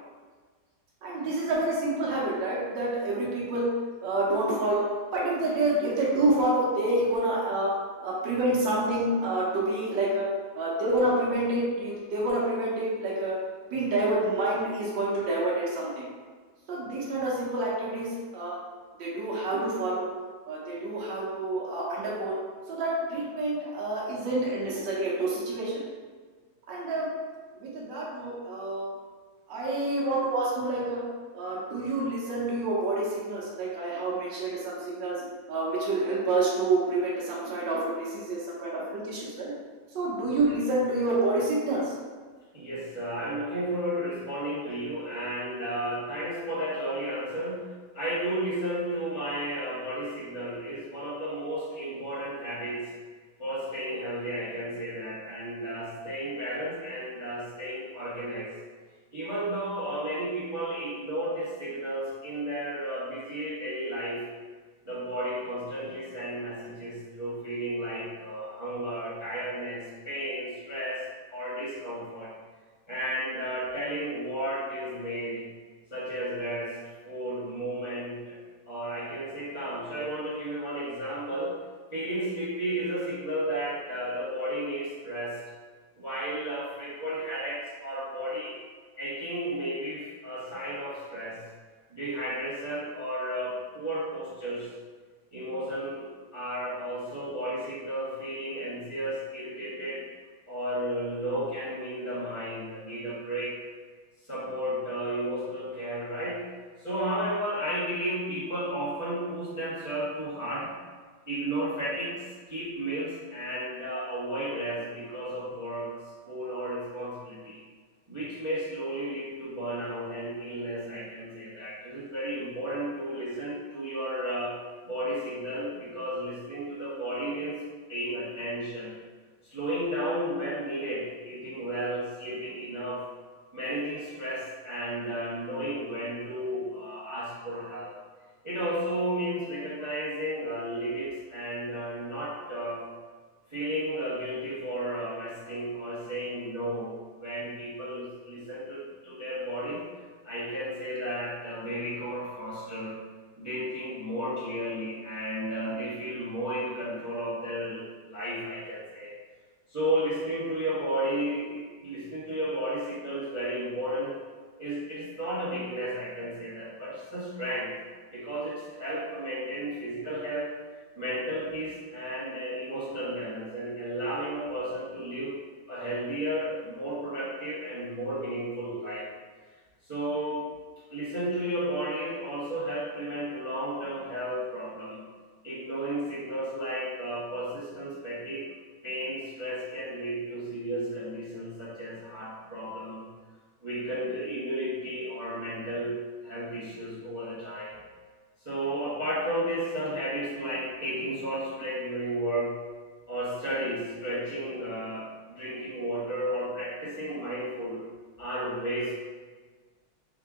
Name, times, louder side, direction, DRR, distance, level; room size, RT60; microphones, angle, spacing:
voice 1, 1.0-3.7 4.0-4.9 5.1-7.7 8.0-10.3 10.5-13.4 13.7-16.1 16.7-18.6 19.0-20.1 20.4-22.4 22.7-25.9 26.7-27.1 27.6-28.9 29.5-31.0 31.3-35.2 35.5-39.5 39.9-41.9, right 2 dB, 70° right, -6 dB, 1.6 m, -28 dB
voice 2, 42.5-47.7 47.9-52.9 53.4-58.5 59.1-64.2 64.8-71.0 71.3-72.3 72.9-75.4 75.9-76.8 77.0-78.4 78.7-81.6 81.9-85.4 86.0-88.6 89.0-91.4 91.9-94.7 95.3-100.0 100.5-103.6 104.2-106.4 106.8-110.7 111.3-117.6 118.1-124.6 124.8-127.6 127.9-128.9 129.4-133.0 133.5-137.9 138.4-142.8 143.5-149.8 150.2-152.9 153.4-159.1 159.7-164.2 164.6-167.7 168.1-170.5 170.9-175.4 175.7-179.1 179.9-180.4 180.9-185.0 185.4-188.5 188.8-193.1 193.6-197.8 198.4-202.5 203.1-207.8 208.2-209.0, right 1 dB, 10° right, -10 dB, 1.0 m, -33 dB
3.8 x 2.8 x 3.6 m, 1.5 s
omnidirectional pair, 2.1 m